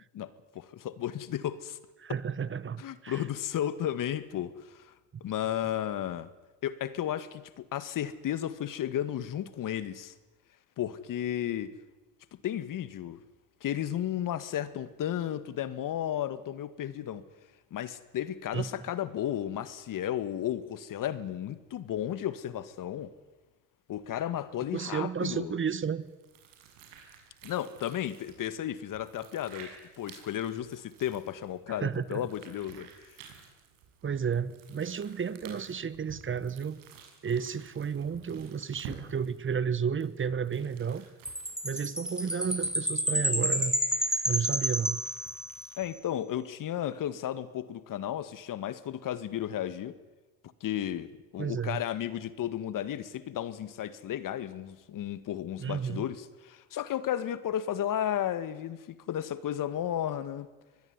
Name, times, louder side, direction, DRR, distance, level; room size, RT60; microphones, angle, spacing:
voice 1, 0.1-1.8 2.8-4.9 5.2-6.3 6.6-10.1 10.8-11.7 12.4-13.2 13.6-17.2 17.7-23.1 23.9-25.6 27.4-32.9 45.8-50.0 50.6-60.5, left 11 dB, 50° left, 14 dB, 1.9 m, -33 dB
voice 2, 2.0-3.2 18.5-18.7 24.7-26.0 31.7-32.2 34.0-36.8 37.2-41.1 41.6-43.7 44.2-45.0 51.4-51.8 55.6-56.0, right 7 dB, 30° right, 17 dB, 1.3 m, -32 dB
sound 1, 26.0-46.0, right 7 dB, 70° right, 7.1 m, -53 dB
Chime, 41.3-45.7, equal, ahead, 2.7 m, -30 dB
24.5 x 20.0 x 9.8 m, 1.1 s
hypercardioid pair, 80°, 42 cm